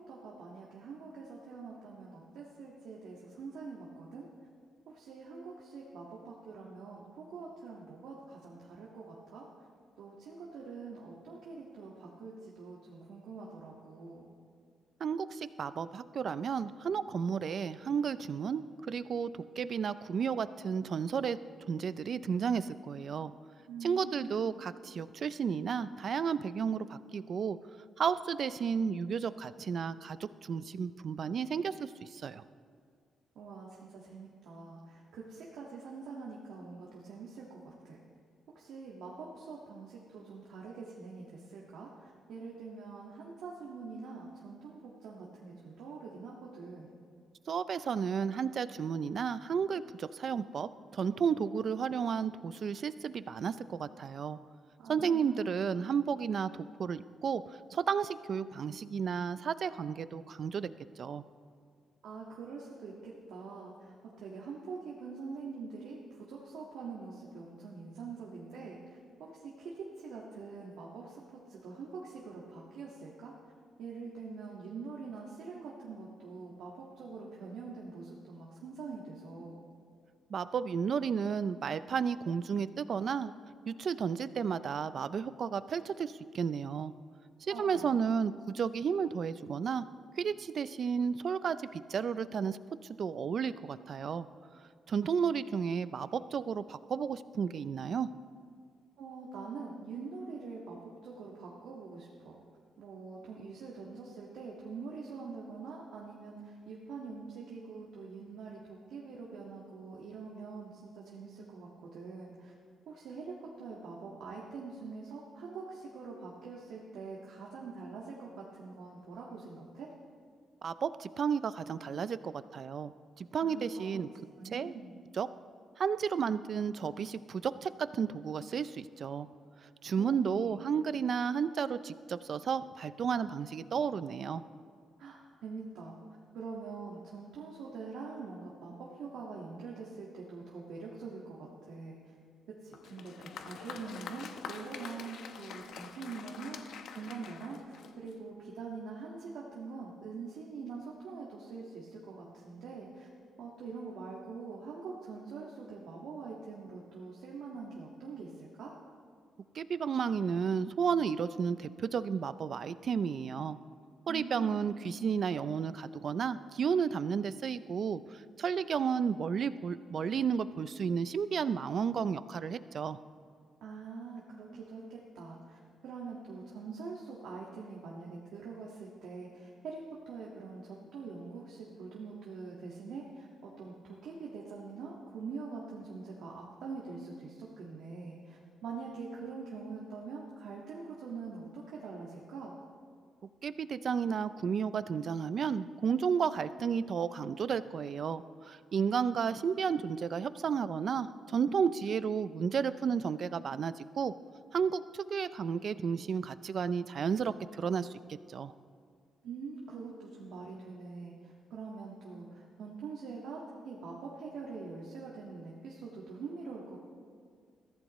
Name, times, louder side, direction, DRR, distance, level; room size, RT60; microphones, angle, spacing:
voice 1, 0.1-4.3 4.9-9.5 10.0-14.3 23.7-24.6 33.3-38.0 38.5-46.9 54.8-55.7 62.0-73.5 73.8-79.6 87.5-88.0 99.0-100.8 101.0-102.4 102.8-112.5 112.9-119.9 123.4-123.9 124.1-125.0 129.9-130.6 135.0-135.9 136.3-142.1 142.6-146.6 146.9-153.1 153.4-158.7 164.0-164.9 173.6-183.7 184.0-192.5 209.2-216.8, right 4 dB, 85° right, -3 dB, 1.7 m, -44 dB
voice 2, 15.0-19.3 19.6-21.4 21.7-23.3 23.8-27.6 28.0-32.4 47.5-54.4 54.9-60.7 61.0-61.2 80.3-83.3 83.7-86.9 87.4-89.9 90.2-92.6 93.0-94.3 94.9-98.1 120.6-122.9 123.2-124.1 124.5-124.7 125.1-125.3 125.8-129.3 129.8-134.4 159.5-163.6 164.1-173.0 193.4-204.1 204.5-208.5, right 6 dB, 45° right, 14 dB, 0.4 m, -32 dB
Applause, 142.7-148.3, left 7 dB, 75° left, 0.8 m, -46 dB
22.0 x 15.0 x 3.1 m, 2.1 s
cardioid pair, 155°, 0 cm